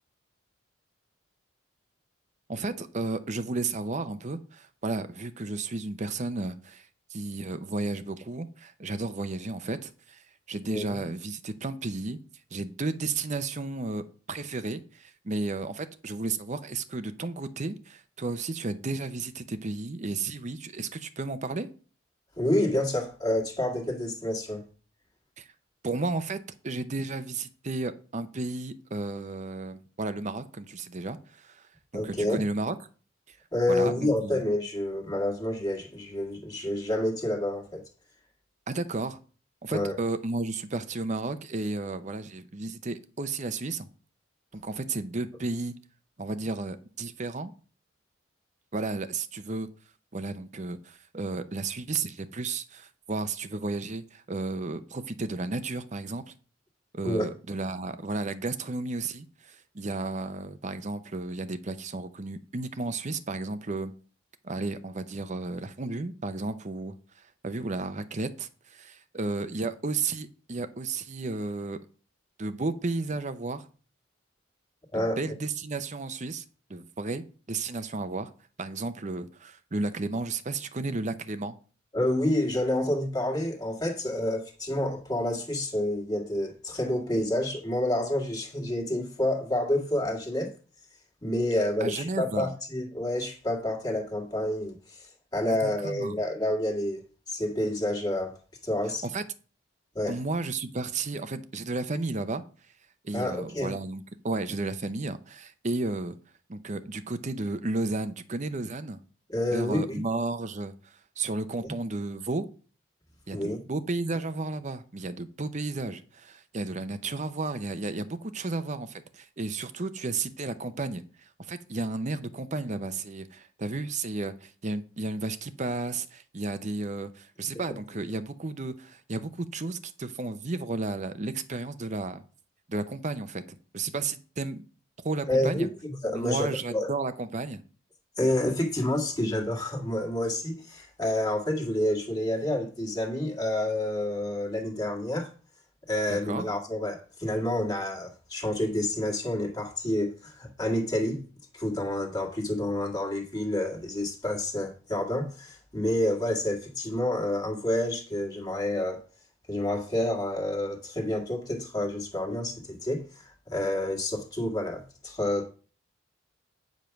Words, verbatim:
En fait, euh, je voulais savoir un peu, voilà, vu que je suis une personne euh, qui euh, voyage beaucoup, j'adore voyager en fait. J'ai déjà Oui. visité plein de pays. J'ai deux destinations euh, préférées. Mais euh, en fait, je voulais savoir, est-ce que de ton côté, toi aussi, tu as déjà visité tes pays? Et si oui, tu- est-ce que tu peux m'en parler? Oui, oui, bien sûr. Euh, tu parles de quelle destination? Pour moi, en fait, j'ai déjà visité un pays, euh, voilà, le Maroc, comme tu le sais déjà. Donc, euh, Ok. tu connais le Maroc? Euh, Voilà. oui, Donc, en fait, mais je, malheureusement, je n'ai jamais été là-bas, en fait. ah d'accord. En fait, Ouais. euh, moi je suis parti au Maroc et euh, voilà, j'ai visité aussi la Suisse. Donc en fait, c'est deux pays, on va dire, euh, différents. Voilà, là, si tu veux, voilà, donc euh, euh, la Suisse, c'est plus voir si tu veux voyager, euh, profiter de la nature, par exemple, euh, Ouais. de la, voilà, la gastronomie aussi. Il y a, euh, par exemple, euh, il y a des plats qui sont reconnus uniquement en Suisse, par exemple, euh, allez, on va dire euh, la fondue, par exemple, ou, t'as vu, ou la raclette. Euh, Il y a aussi, il y a aussi euh, de beaux paysages à voir, de Ah, belles ok. destinations en Suisse, de vraies destinations à voir. Par exemple, le, le lac Léman. Je ne sais pas si tu connais le lac Léman. Euh, oui, j'en ai entendu parler. En fait, euh, effectivement, pour la Suisse, euh, il y a de très beaux paysages. Moi, malheureusement, j'ai j'ai été une fois, voire deux fois à Genève, mais euh, À voilà, je suis pas Genève. parti. Ouais, je suis pas parti à la campagne, à Ah la, d'accord. là, là où il y a les, ces paysages euh, En pittoresques. fait, Ouais. moi, je suis parti. En fait, j'ai de la famille là-bas. Et Ah, euh, ok. voilà, donc, ouais, j'ai de la famille. Et euh, donc, euh, du côté de Lausanne, tu connais Lausanne? Euh, Vers oui, euh, oui. Morges, sur le canton de Vaud. Il y a de Oui. beaux paysages à voir là-bas, mais il y a de beaux paysages. Il y a de la nature à voir, il y a, il y a, il y a beaucoup de choses à voir en fait. Et surtout, tu as cité la campagne. En fait, il y a un air de campagne là-bas. C'est, t'as vu, c'est, euh, il y a une, il y a une vache qui passe, il y a des, euh, je sais pas. Donc, euh, il y a beaucoup de, il y a beaucoup de choses qui te font vivre la, la- l'expérience de la, de la campagne en fait. Je sais pas si t'aimes trop la Euh, campagne. oui, oui, bah, moi Moi, j'adore. Ouais. j'adore la campagne. Euh, effectivement, c'est ce que j'adore, moi, moi aussi. Euh, en fait, je voulais, je voulais y aller avec des amis euh, l'année dernière. Euh, mais D'accord? malheureusement, ouais, finalement, on a changé de destination. On est parti en Italie, du coup, dans, dans, plutôt dans, dans les villes, euh, les espaces euh, urbains. Mais euh, voilà, c'est effectivement euh, un voyage que j'aimerais euh, que j'aimerais faire euh, très bientôt, peut-être, euh, j'espère bien cet été. Euh, surtout, voilà, peut-être. euh,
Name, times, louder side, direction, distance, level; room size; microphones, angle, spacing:
voice 1, 2.5-12.2 12.5-21.7 25.4-25.5 25.8-32.8 33.7-34.4 38.7-39.2 39.6-43.9 44.5-45.8 46.2-47.5 48.7-49.7 50.1-56.3 56.9-63.9 64.4-71.8 72.4-73.7 74.9-76.4 76.7-78.3 78.6-81.6 91.8-92.5 95.5-96.1 99.0-99.2 100.1-102.4 103.0-106.2 106.5-109.0 109.5-112.5 113.3-132.2 132.7-133.4 133.7-134.6 135.0-135.7 136.1-137.6 146.1-146.5, right 3 dB, 40° right, 0.7 m, -33 dB
voice 2, 22.4-24.6 31.9-32.4 33.5-37.8 39.7-40.0 57.0-57.3 74.9-75.2 81.9-90.5 91.2-97.0 97.3-98.4 98.6-99.0 100.0-100.2 103.1-103.7 109.3-110.0 111.6-111.7 113.3-113.6 135.3-136.9 138.2-145.3 145.9-151.2 151.5-159.0 159.5-165.5, left 1 dB, 20° left, 1.8 m, -29 dB
9.3 x 5.2 x 5.8 m
head